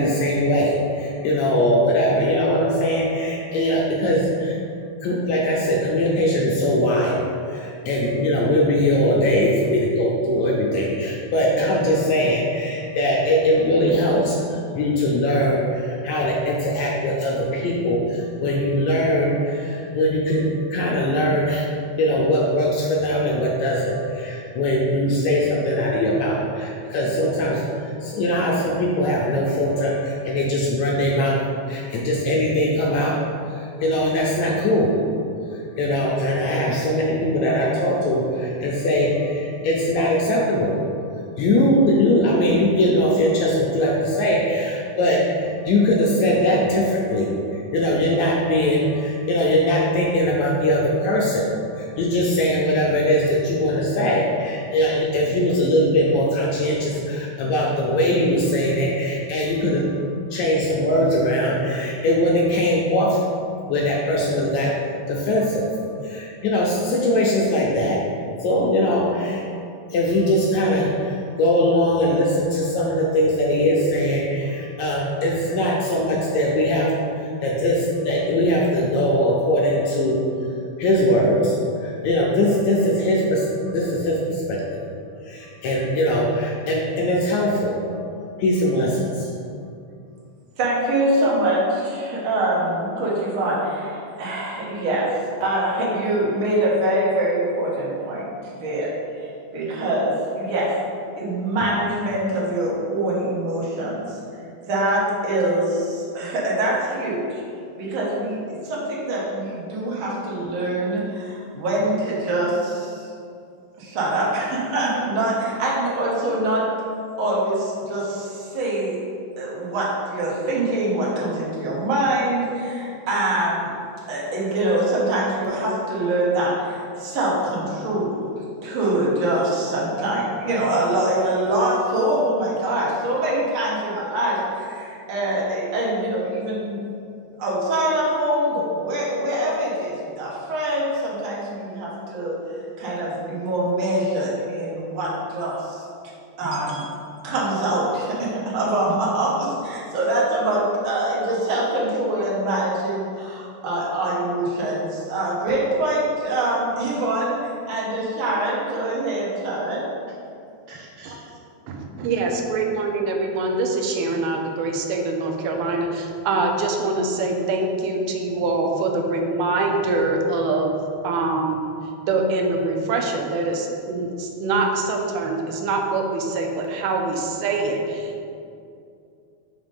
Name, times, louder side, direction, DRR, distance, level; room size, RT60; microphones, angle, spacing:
voice 1, 0.0-4.6 5.0-7.1 7.5-21.6 22.0-31.4 31.7-33.2 33.5-34.9 35.5-40.7 41.4-51.4 51.7-59.8 60.3-63.2 63.7-64.7 65.1-65.7 66.0-68.0 68.4-69.4 69.9-76.9 77.4-80.2 80.8-81.6 81.8-84.6 85.2-87.7 88.4-89.3, left 1 dB, 75° left, -3 dB, 1.8 m, -21 dB
voice 2, 90.6-95.1 95.4-98.3 98.6-98.9 99.1-99.3 99.5-100.7 101.2-104.2 104.6-107.4 107.8-113.1 113.8-116.7 117.2-119.0 119.4-123.7 124.1-128.2 128.6-136.8 137.4-142.4 142.8-145.8 146.4-146.9 147.2-159.9 160.7-161.2, right 1 dB, 55° right, -6 dB, 1.6 m, -24 dB
voice 3, 161.7-170.8 171.0-171.6 172.1-178.2, right 3 dB, 80° right, 2 dB, 2.1 m, -24 dB
5.1 x 3.6 x 5.2 m, 2.4 s
omnidirectional pair, 3.6 m